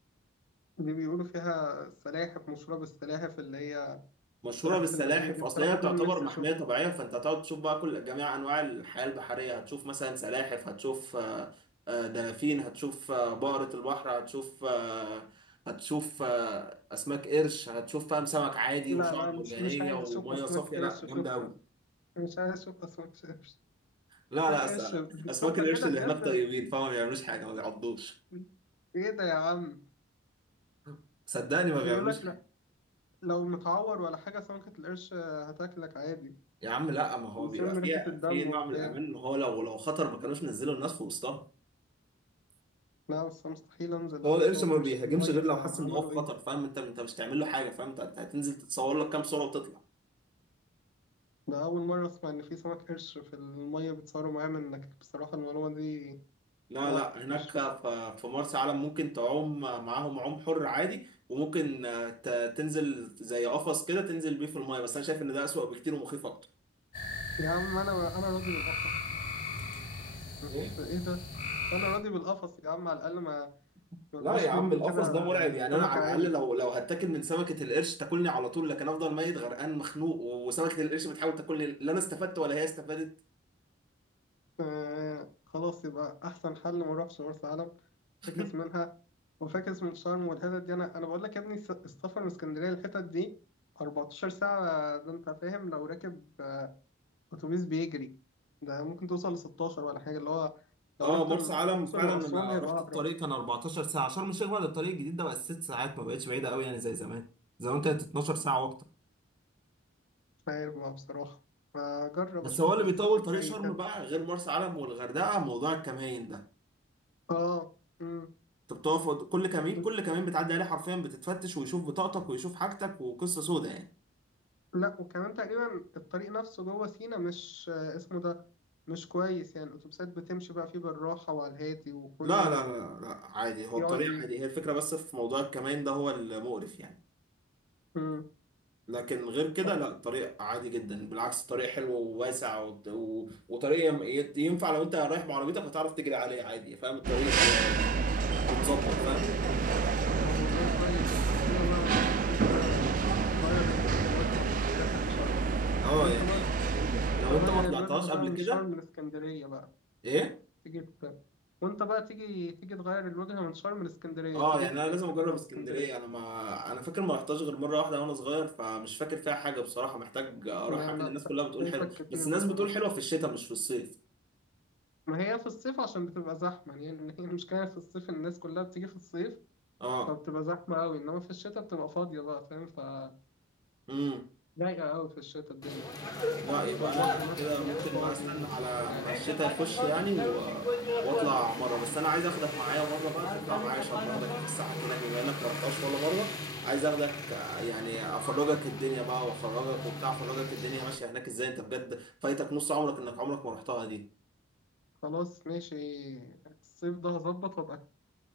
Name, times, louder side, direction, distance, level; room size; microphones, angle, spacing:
voice 1, 0.8-4.0 4.6-6.1 18.9-21.5 22.2-23.5 24.5-26.4 28.3-28.5 28.9-29.8 31.8-32.3 33.2-36.3 37.4-38.9 43.1-44.6 45.1-46.3 51.5-54.9 55.1-56.2 56.8-57.0 57.3-57.5 67.4-68.7 70.4-71.2 71.7-73.5 74.1-76.3 84.6-85.2 85.5-87.7 88.3-88.9 89.4-93.3 93.8-96.7 97.3-98.1 98.6-100.5 101.0-101.5 101.9-103.0 110.5-111.3 111.7-112.9 113.3-113.7 117.3-117.7 118.0-118.3 119.8-119.9 124.7-128.4 128.9-132.6 133.8-134.2 137.9-138.2 139.6-139.7 150.2-152.0 152.3-153.0 153.3-155.4 156.0-156.4 157.3-159.7 160.7-161.2 161.6-165.9 170.7-171.1 171.6-171.7 172.1-172.6 175.1-179.3 180.1-183.1 184.6-185.9 186.8-188.5 188.9-189.1 205.0-206.5 206.8-207.8, left 3 dB, 80° left, 0.9 m, -35 dB
voice 2, 4.4-11.5 11.9-15.3 15.7-21.5 24.3-25.0 25.3-28.1 30.9-31.0 31.3-32.2 36.6-41.4 44.2-49.8 56.7-66.4 70.5-70.7 74.2-83.1 88.2-88.5 101.0-107.2 107.6-108.7 112.4-116.4 118.7-123.8 132.2-136.9 138.9-147.9 148.4-149.3 155.8-156.5 157.2-158.6 160.0-160.3 164.3-173.9 179.8-180.1 183.9-184.2 186.4-190.7 191.0-196.3 196.6-204.0, right 2 dB, 25° right, 1.0 m, -32 dB
sound 1, 66.9-72.0, left 4 dB, 45° left, 2.9 m, -37 dB
sound 2, 147.0-157.7, right 5 dB, 45° right, 0.3 m, -29 dB
sound 3, 185.6-200.9, left 2 dB, 20° left, 1.0 m, -37 dB
10.5 x 7.8 x 2.3 m
head